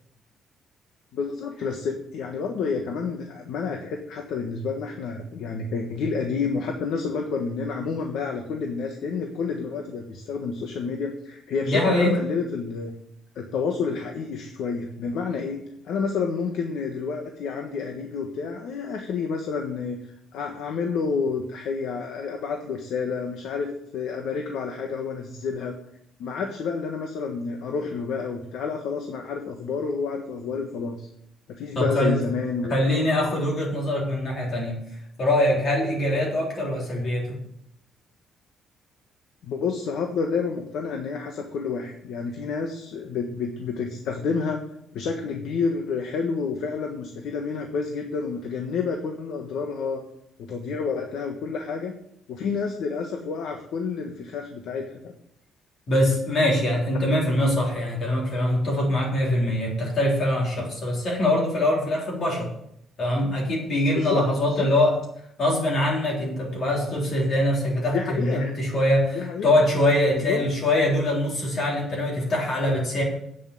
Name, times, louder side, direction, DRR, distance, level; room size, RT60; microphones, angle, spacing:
voice 1, 1.1-12.9 13.3-15.6 15.8-25.7 26.2-31.1 31.5-32.7 39.4-44.6 44.9-50.0 50.4-51.9 52.3-55.1 63.9-64.7 67.9-68.5 69.1-69.5 70.1-70.4, left 5 dB, 75° left, 3 dB, 1.4 m, -29 dB
voice 2, 11.7-12.1 31.7-32.2 32.7-34.8 35.2-37.4 55.9-62.5 63.0-64.9 65.4-73.0, left 1 dB, 40° left, -3 dB, 3.4 m, -23 dB
8.5 x 7.4 x 8.4 m, 0.75 s
cardioid pair, 160°, 0 cm